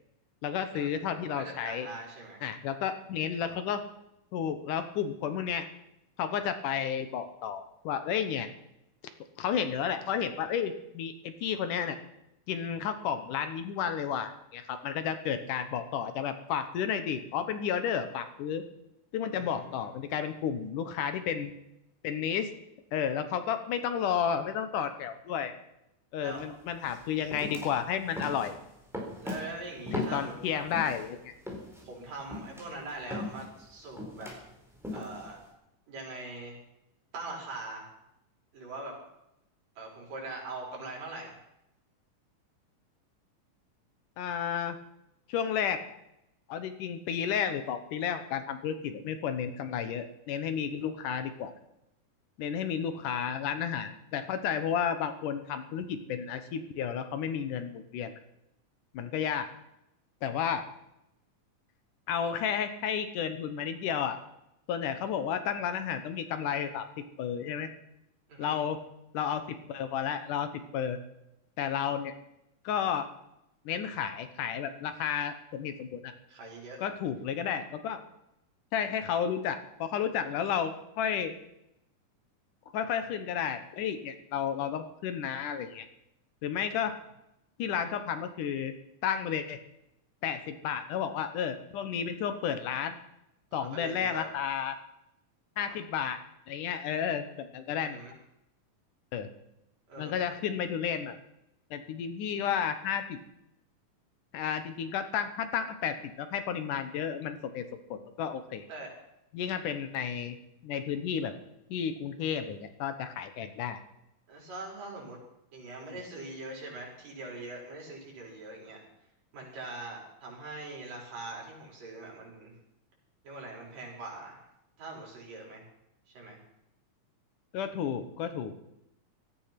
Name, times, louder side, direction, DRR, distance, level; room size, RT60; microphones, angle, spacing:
voice 1, 0.4-1.9 2.4-3.8 4.3-5.7 6.2-8.5 9.4-12.0 12.5-18.7 19.1-21.5 22.0-22.5 22.9-25.5 26.1-28.6 29.9-31.3 44.2-44.8 45.3-45.9 46.5-51.5 52.4-58.1 58.9-59.5 60.2-60.7 62.1-64.2 64.7-66.9 67.2-67.7 68.4-68.8 69.1-71.0 71.6-72.1 72.6-73.1 73.7-76.1 76.8-78.0 78.7-81.3 82.7-85.9 86.4-87.0 87.6-88.7 89.0-89.6 90.2-93.0 93.5-94.8 95.6-96.2 96.5-98.0 99.1-99.3 100.0-101.2 101.7-103.2 104.3-108.7 109.3-110.4 110.6-111.3 111.7-113.8 115.9-116.0 127.5-128.6, left 8 dB, 75° left, 9 dB, 2.6 m, -32 dB
voice 2, 1.2-2.4 19.3-19.9 26.2-26.4 29.2-30.3 31.8-34.3 34.9-35.4 35.9-36.6 37.1-37.9 38.5-38.9 39.8-41.4 60.2-60.5 68.3-68.6 76.3-76.8 93.6-94.3 97.8-98.1 99.9-100.3 108.7-108.9 114.3-115.2 115.5-118.8 119.3-122.5 123.2-124.4 124.8-125.6 126.1-126.4, right 2 dB, 85° right, -2 dB, 6.2 m, -42 dB
sound 1, 26.3-26.4 26.8-31.1 31.5-35.4, left 1 dB, ahead, 4.0 m, -39 dB
17.0 x 13.5 x 5.9 m, 0.85 s
omnidirectional pair, 3.8 m